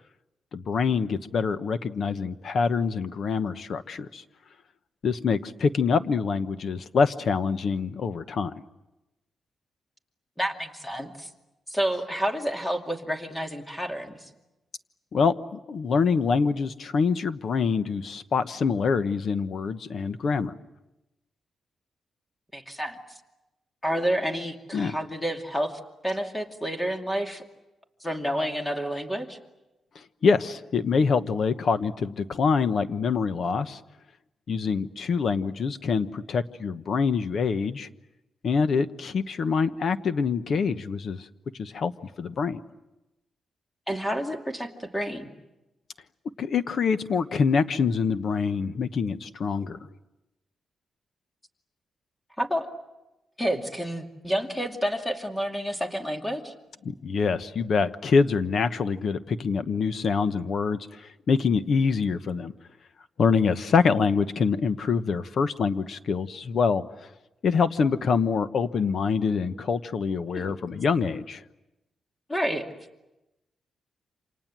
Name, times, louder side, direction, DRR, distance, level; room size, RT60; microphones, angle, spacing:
voice 1, 0.5-4.2 5.0-8.5 15.1-20.5 24.7-25.0 29.9-33.8 34.5-37.9 38.4-41.3 41.6-41.9 42.2-42.6 46.4-49.8 56.8-62.5 63.2-66.8 67.4-71.4, left 5 dB, 55° left, 11 dB, 1.1 m, -25 dB
voice 2, 10.4-11.3 11.7-14.1 22.5-23.0 23.8-27.4 28.0-29.4 43.9-45.3 52.4-52.7 53.4-56.5 70.3-70.6 72.3-72.7, equal, 10° left, 4 dB, 2.5 m, -29 dB
28.5 x 27.0 x 7.6 m, 0.98 s
wide cardioid pair, 135°, 0 cm